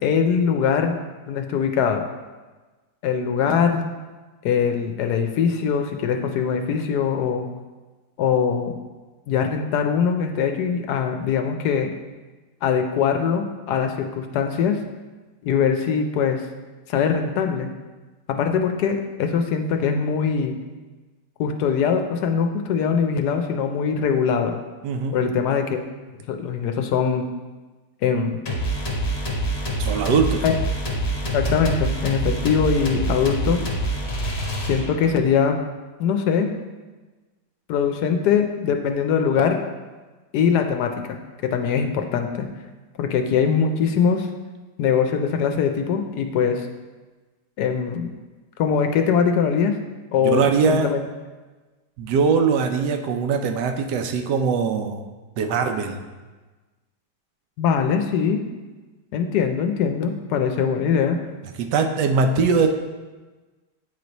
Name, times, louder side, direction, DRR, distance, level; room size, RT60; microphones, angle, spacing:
voice 1, 0.0-0.9 1.3-2.0 3.0-3.9 4.4-7.5 8.2-8.8 9.3-11.9 12.6-14.8 15.4-16.4 16.9-17.7 18.3-20.6 21.4-24.5 25.1-25.8 26.3-27.3 28.0-28.4 30.4-30.5 31.3-33.6 34.6-35.6 36.0-36.5 37.7-39.6 40.3-42.5 43.0-44.3 44.8-46.7 47.6-48.1 48.6-49.8 50.1-51.0 57.6-58.4 59.1-61.2, left 6 dB, 75° left, 5 dB, 1.1 m, -22 dB
voice 2, 24.8-25.2 29.8-30.4 50.2-50.9 52.0-55.0 55.4-56.0 61.6-62.7, right 5 dB, 75° right, 5 dB, 1.2 m, -21 dB
sound 1, 28.5-35.2, right 1 dB, 45° left, 1.0 m, -26 dB
9.0 x 3.2 x 4.0 m, 1.3 s
omnidirectional pair, 1.9 m